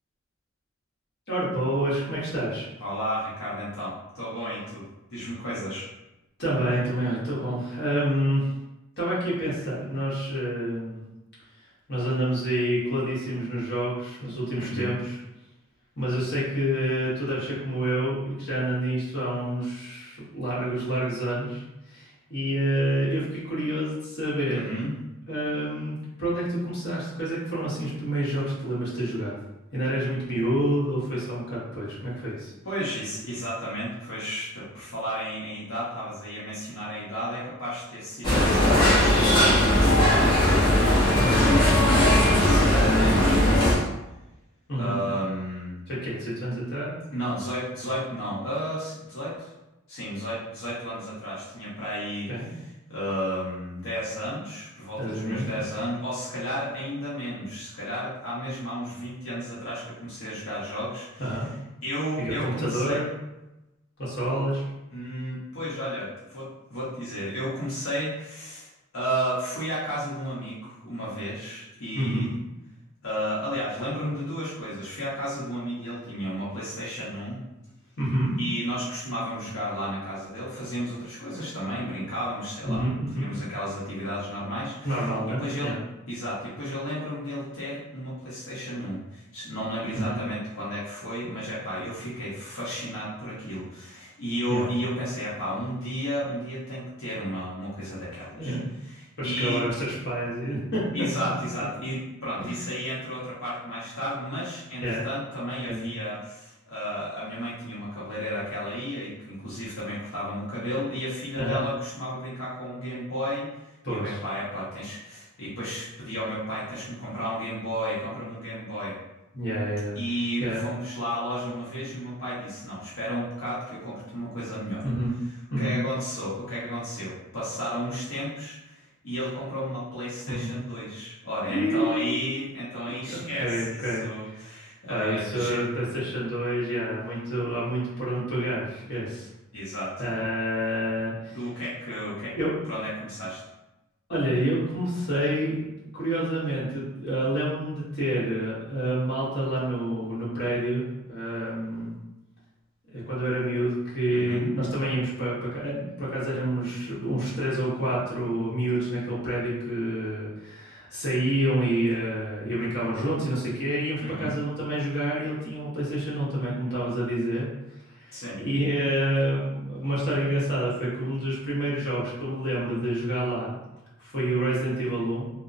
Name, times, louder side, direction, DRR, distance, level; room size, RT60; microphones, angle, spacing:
voice 1, 1.3-2.7 6.4-8.5 9.0-11.0 11.9-15.2 16.0-24.7 25.3-29.4 29.7-32.5 41.2-41.6 44.7-45.0 45.9-47.0 52.3-52.5 55.0-55.5 61.2-61.5 62.2-63.0 64.0-64.6 71.9-72.4 78.0-78.3 82.6-83.3 84.8-85.8 89.9-90.2 94.5-94.7 98.3-98.7 99.2-100.8 101.2-101.7 102.4-102.5 104.8-105.0 105.7-105.9 111.4-111.6 113.8-114.2 119.3-119.9 120.4-120.6 124.8-125.2 125.5-125.8 130.3-130.5 131.5-132.2 132.9-134.4 134.9-139.3 140.0-141.4 142.3-142.5 144.1-152.0 152.9-167.5 168.0-173.6 174.0-175.3, right 1 dB, 55° left, -8 dB, 1.0 m, -28 dB
voice 2, 2.8-5.9 14.6-14.9 24.5-24.9 32.6-43.9 44.7-45.8 47.1-49.5 49.9-52.3 52.9-61.3 61.8-63.0 64.9-72.3 73.0-77.4 78.4-82.8 83.1-85.7 86.1-98.6 98.9-99.7 100.9-113.5 113.9-119.0 119.9-124.9 125.6-135.6 139.5-140.0 141.3-142.4 142.7-143.4 154.1-154.5 164.0-164.3 168.1-168.4, equal, 85° left, -8 dB, 0.8 m, -33 dB
sound 1, 38.2-43.8, left 1 dB, 25° left, 0.8 m, -19 dB
2.8 x 2.1 x 2.5 m, 0.95 s
head